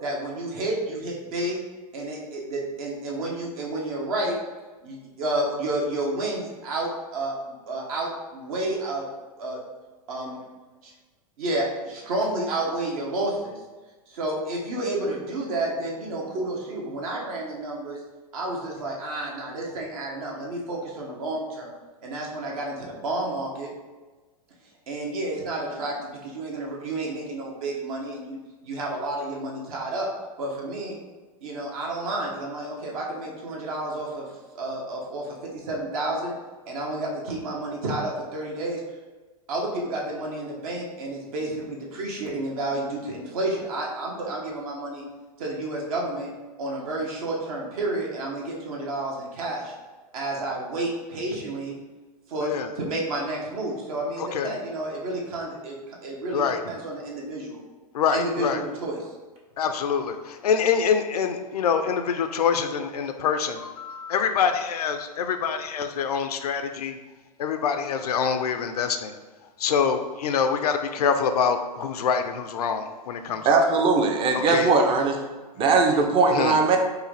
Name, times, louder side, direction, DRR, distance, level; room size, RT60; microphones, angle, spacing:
voice 1, 0.0-1.6 1.9-4.4 4.8-9.1 9.4-9.6 10.1-10.4 11.4-13.6 14.1-18.0 18.3-21.7 22.0-23.7 24.9-28.4 28.6-30.1 30.4-31.0 31.4-34.3 34.5-36.3 36.7-38.8 39.5-45.0 45.4-46.3 46.6-49.7 50.1-51.8 52.3-52.5 52.7-57.6 58.1-59.1, right 2 dB, 65° right, -2 dB, 1.3 m, -30 dB
voice 2, 54.2-54.5 56.3-56.6 57.9-58.6 59.6-67.0 67.4-69.1 69.6-73.7 74.3-74.7 76.3-76.6, left 6 dB, 80° left, 8 dB, 0.5 m, -25 dB
voice 3, 73.5-75.2 75.6-76.8, right 4 dB, 25° right, 3 dB, 0.6 m, -20 dB
4.7 x 2.6 x 3.2 m, 1.3 s
hypercardioid pair, 110°, 20 cm